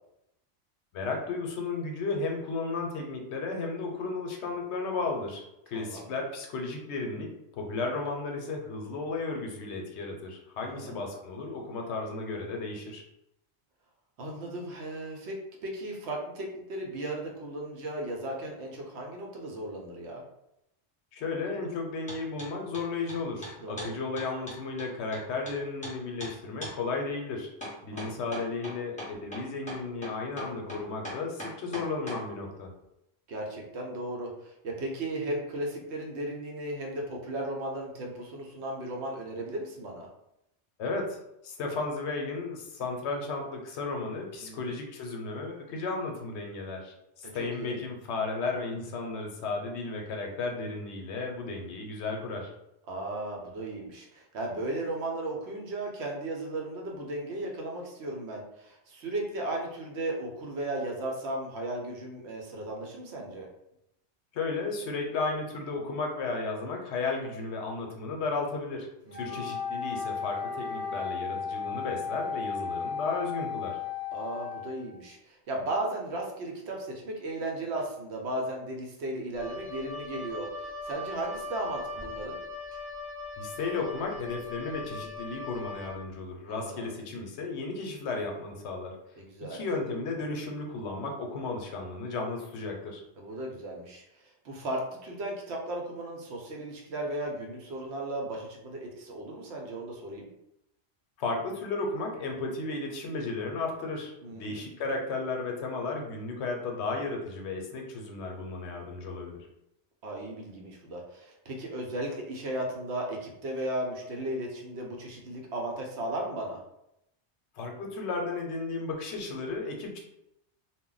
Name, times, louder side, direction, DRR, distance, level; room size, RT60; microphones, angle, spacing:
voice 1, 0.9-13.0 21.1-27.5 27.8-32.7 40.8-41.2 41.4-52.5 64.3-73.8 83.4-88.9 89.5-93.0 101.2-109.5 117.5-120.0, left 3 dB, 75° left, 1 dB, 0.9 m, -34 dB
voice 2, 5.7-6.1 10.6-11.0 14.2-20.2 23.6-24.0 27.9-28.2 33.3-40.1 44.4-44.8 47.4-47.8 52.9-63.5 69.1-69.5 74.1-82.4 86.5-86.9 89.1-89.6 93.2-100.3 104.2-104.6 110.0-116.6, right 1 dB, 75° right, 0 dB, 0.9 m, -36 dB
sound 1, 22.1-22.5 22.7-25.6 25.8-25.9 26.2-26.3 26.6-26.8 27.6-32.2, equal, 5° left, 0.8 m, -39 dB
Wind instrument woodwind instrument, 69.1-75.0, left 6 dB, 40° left, 0.6 m, -35 dB
Wind instrument woodwind instrument 2, 79.3-86.0, left 3 dB, 25° right, 0.7 m, -40 dB
2.2 x 2.1 x 3.7 m, 0.83 s
omnidirectional pair, 1.2 m